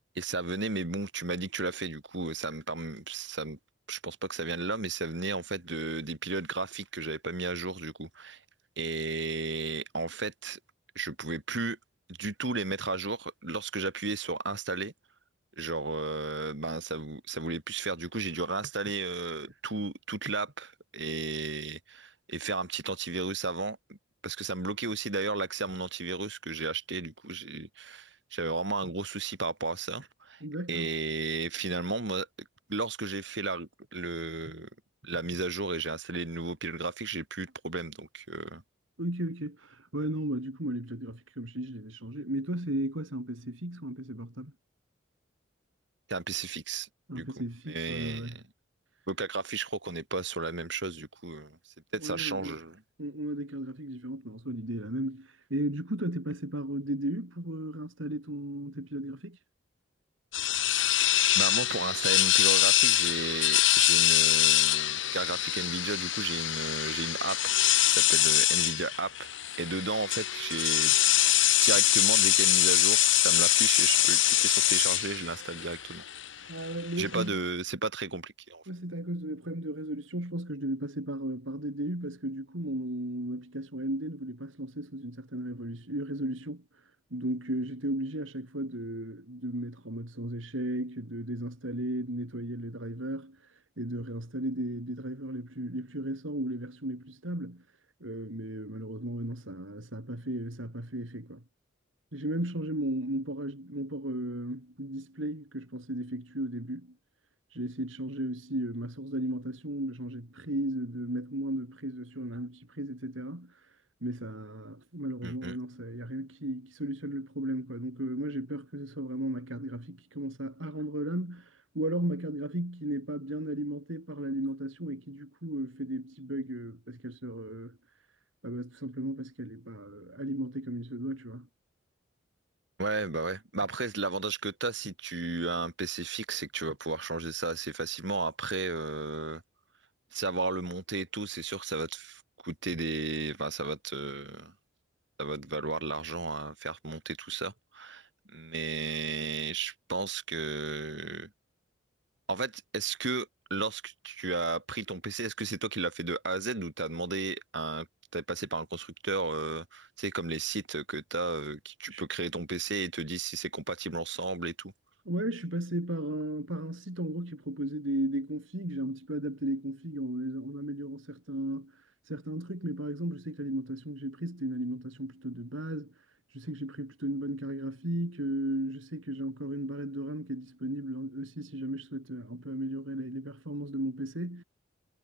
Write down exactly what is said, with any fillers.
Et ça venait, mais bon, tu m'as dit que tu l'as fait, du coup, ça me permet, ça me, je pense pas que ça vient de là, mais ça venait en fait de, des pilotes graphiques que j'avais pas mis à jour, du coup. Et en fait, je pouvais plus du tout les mettre à jour. Lorsque j'appuyais sur installer, genre, euh, ben, ça, vou- ça voulait plus se faire. Du coup, j'ai dû réinstaller euh, tout, toute l'app et, et faire un petit antivirus avant. Parce que ça me bloquait aussi d'ailleurs l'accès à mon antivirus que j'ai acheté. Du coup, j'ai, j'avais vraiment un gros souci par rapport à ça. D'accord. Et finalement, moi, lorsque j'ai fait la, le, la mise à jour et j'ai installé de nouveaux pilotes graphiques, j'ai plus eu de problème. Donc, euh, Ok, ok. Ouais, non, bah du coup, moi, les pilotes graphiques, comme je t'ai dit, je les ai changés. Mais toi, c'est quoi? C'est un P C fixe ou un P C portable? c'est un P C fixe, Un du coup. P C fixe, ouais, ouais, Et ouais. donc la graphie, je crois qu'on n'est pas sur la même chose, du coup. euh, C'est peut-être ça Ouais, change. on, on- on a des cartes graphiques différentes, mais en soi, l'idée est la même. Et du coup, toi, t'es passé par euh, D D U pour euh, réinstaller ton, tes pilotes graphiques? Bah moi, pour installer mon pilote graphique, j'ai j'ai une euh, carte graphique Nvidia. Du coup, j'ai une j'ai une app qui s'appelle euh, Nvidia App. Et dedans, en fait, j'ai directement dès qu'il y a une mise à jour, ça me l'affiche et je peux cliquer sur télécharger, je l'installe directement. Ah ouais, mais J'ai pas de, c'est pas très compliqué en moi, fait. c'était à cause de mes problèmes de résolution. Je pense que je devais passer par, euh, par D D U parce que du coup, mon, mon application A M D ne voulait pas se lancer sous une certaine révolution- euh, résolution. Donc, euh, j'étais obligé à chaque fois de, de me mettre en mode sans échec, de désinstaller, de nettoyer les drivers et de réinstaller des, des drivers les plus, les plus récents ou les versions les plus stables. Euh, mais euh, malheureusement, ouais, non, ça, ça a pas fait, ça a pas fait effet, quoi. J'ai même changé mon, mon port, H- mon port euh, display que je pensais défectueux au début. J'ai essayé de changer aussi euh, ma source d'alimentation, de changer de prise, de mettre moins de prise sur une multiprise, et cetera. Mais ça, malheureusement, ouais, Mhm. non, il n'y a rien qui, qui solutionne le problème, quoi. Donc euh, moi, j'ai peur que ce soit vraiment ma carte graphique qui commence à, à rendre l'âme, ou alors ma carte graphique qui n'est pas bien alimentée par l'alimentation et qui du coup euh, fait des petits bugs euh, parce qu'elle se... euh, bah, bah, tout simplement parce qu'elle n'est pas euh, alimentée comme il se doit, tu vois. Ouais, bah ouais. Mais après, l'avantage que t'as si tu as un P C fixe, c'est que tu vas pouvoir changer ça assez facilement. Après, euh, savoir le monter et tout, c'est sûr que ça va te f- coûter des, enfin, ça va te, ça va te valoir de l'argent à faire monter tout ça. Mais je pense que, en fait, est-ce que lorsque tu as pris ton P C, est-ce que c'est toi qui l'as fait de A à Z ou t'as demandé un, t'es passé par un constructeur, euh, tu sais, comme les sites que t'as, euh, qui tu peux créer ton P C et te disent si c'est compatible ensemble et tout. Ouais, je suis passé par un, par un site en gros qui proposait des, des configs. J'ai un petit peu adapté les configs en, les- en améliorant certains, certains trucs. Mais par exemple, je sais que l'alimentation que j'ai prise, c'était une alimentation plutôt de base. Je sais que j'ai pris plutôt une bonne carte graphique. Euh, je sais que j'ai encore une barrette de RAM qui est disponible aussi si jamais je souhaite euh, un peu améliorer les, les performances de mon P C.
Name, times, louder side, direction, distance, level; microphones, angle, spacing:
voice 1, 0.1-3.6 3.9-8.4 8.8-10.6 10.9-11.8 12.2-14.9 15.6-24.0 24.2-30.4 30.7-32.3 32.7-34.7 35.0-38.6 46.1-46.9 47.2-47.3 47.7-48.4 49.1-51.6 51.9-52.8 61.4-69.3 69.6-70.9 71.6-76.0 77.0-78.6 115.2-115.6 132.8-139.4 140.1-144.5 145.2-148.0 148.3-151.3 152.3-157.9 158.1-164.7, right 3 dB, 65° right, 2.6 m, -34 dB
voice 2, 30.4-30.9 39.0-44.5 47.1-48.4 52.0-52.6 53.0-59.4 76.5-77.4 78.7-86.6 87.1-93.4 93.8-97.6 98.0-101.4 102.1-106.9 107.5-113.6 114.0-127.8 128.4-131.5 161.9-162.0 165.1-175.9 176.3-184.4, right 1 dB, 85° right, 4.1 m, -35 dB
sound 1, 60.3-77.2, left 13 dB, 80° left, 3.4 m, -24 dB
head